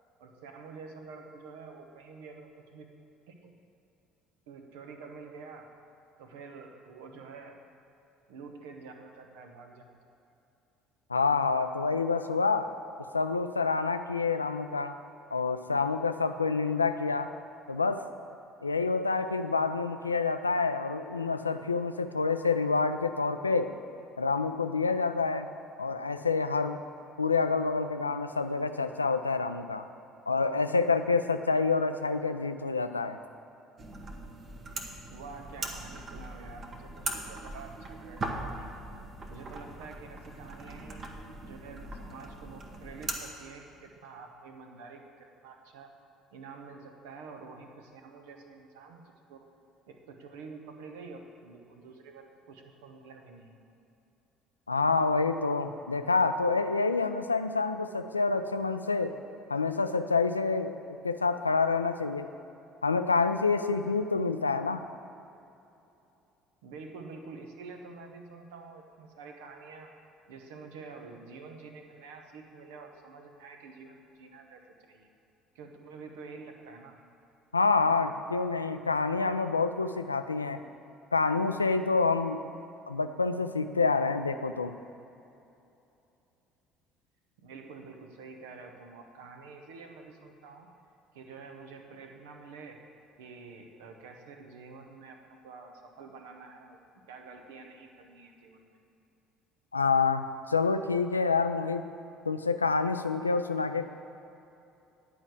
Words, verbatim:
और श्यामू जैसा लड़का जो है वो कहीं भी अगर कुछ भी चोरी कर मिल गया तो फिर वो जो है लूट के जाना चाहता है, भाग जाना चाहता है। हाँ तो वही बस हुआ, तो सब लोग सराहना किए रामू का और श्यामू का सब कोई निंदा किया। तो बस यही होता है, फिर बाद में किया जाता है और उन सखियों में से थोड़े से रिवार्ड के तौर पे रामू को दिया जाता है। और ऐसे हर पूरे अगल बगल के गाँव में सब जगह चर्चा होता है रामू का, और ऐसे करके सच्चाई और अच्छाई का जीत हो जाता है। वाह क्या मुझे तो लगता है कि ऐसी कहानी जो है समाज को बहुत प्रेरित करती है, कितना आपकी ईमानदारी को कितना अच्छा इनाम मिल सकता है। और वहीं पर श्यामू जैसे इंसान जिसको एक तो चोरी पकड़ी गई और दूसरी बात कुछ उसको मिला भी नहीं। हाँ वही तो देखा, तो यही हमेशा इंसान को सच्चे और अच्छे मन से हमेशा सच्चाई से के साथ खड़ा रहना चाहिए। हमें कहानी से ये सीख भी तो मिलता है ना। बिल्कुल बिल्कुल, इसीलिए तो मैं भी सुनता हूँ इतनी सारी कहानियाँ जिससे मुझे जीवन जीने का नया सीख मिले और समझ में आए कि जीवन जीना कैसे चाहिए। क्यों, तुम्हें भी तो यही लगता है ना? हाँ हाँ क्यों नहीं, कहानी हमें बहुत कुछ सिखाती हैं। कहानियों से ही तो हम बचपन से सीखते आ रहे हैं। देखो तो बिल्कुल बिल्कुल सही कह रहे हो तुम। और कहानी इसीलिए मैं भी सोचता हूँ कि जो है मुझे प्रेरणा मिले कि कैसे जीवन में अपने को सफल बनाना है, क्या गलतियाँ नहीं करनी है जीवन में। हाँ चलो ठीक है यार, मुझे तुमसे कहानी सुन के और सुना के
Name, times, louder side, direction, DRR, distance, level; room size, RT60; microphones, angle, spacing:
voice 1, 0.2-2.9 3.3-3.6 4.5-5.7 6.2-7.6 8.3-9.8 35.1-38.7 39.3-41.0 41.4-45.9 46.3-49.4 49.9-53.6 66.6-69.9 70.3-74.6 74.9-75.1 75.5-77.0 87.4-90.7 91.1-92.8 93.2-96.8 97.1-98.8, right 4 dB, 65° right, 4 dB, 0.9 m, -48 dB
voice 2, 11.1-12.7 13.1-15.0 15.3-17.3 17.7-18.1 18.6-23.7 24.2-25.5 25.8-26.8 27.2-29.9 30.3-33.2 54.7-59.2 59.5-62.3 62.8-64.8 77.5-80.6 81.1-82.4 82.9-84.7 99.7-101.9 102.3-103.9, left 4 dB, 85° left, 9 dB, 0.3 m, -27 dB
sound 1, 33.8-43.2, right 2 dB, 35° right, 1.2 m, -40 dB
10.0 x 4.9 x 8.1 m, 2.8 s
figure-of-eight pair, 55°, 0 cm